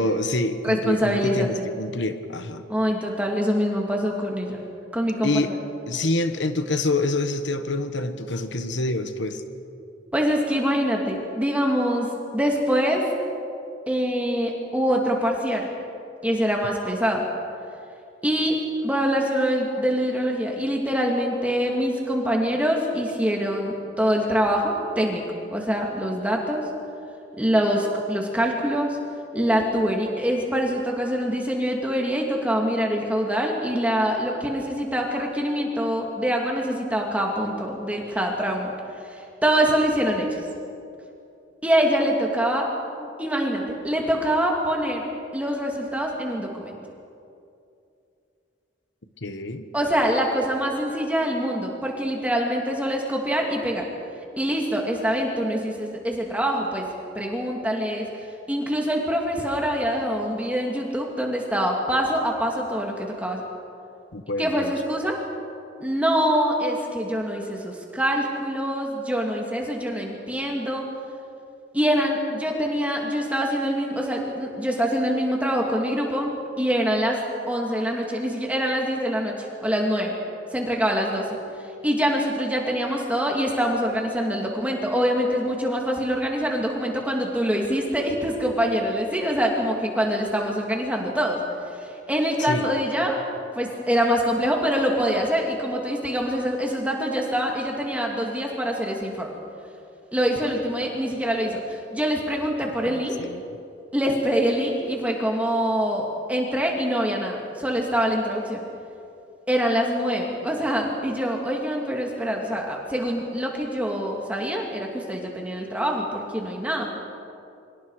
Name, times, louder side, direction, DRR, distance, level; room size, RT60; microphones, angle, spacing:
voice 1, 0.0-2.6 5.2-5.5 5.9-9.4 49.2-49.7 64.1-64.7 92.4-92.7 102.8-103.4, left 2 dB, 75° left, 8 dB, 1.2 m, -26 dB
voice 2, 0.6-1.7 2.7-4.6 4.9-5.6 10.1-12.1 12.3-13.0 13.9-15.7 16.2-17.2 18.2-18.6 18.8-25.2 25.5-26.6 27.4-29.0 29.3-38.7 39.0-40.4 41.6-42.6 43.0-45.1 45.3-46.8 49.7-53.8 54.4-56.8 57.2-58.1 58.5-63.4 64.4-65.2 65.8-70.9 71.7-76.3 76.6-80.2 80.5-81.3 81.8-91.4 91.7-93.2 93.6-99.3 100.1-103.2 103.9-108.6 109.5-116.9, equal, 5° right, 0 dB, 2.3 m, -24 dB
28.5 x 25.0 x 4.8 m, 2.6 s
head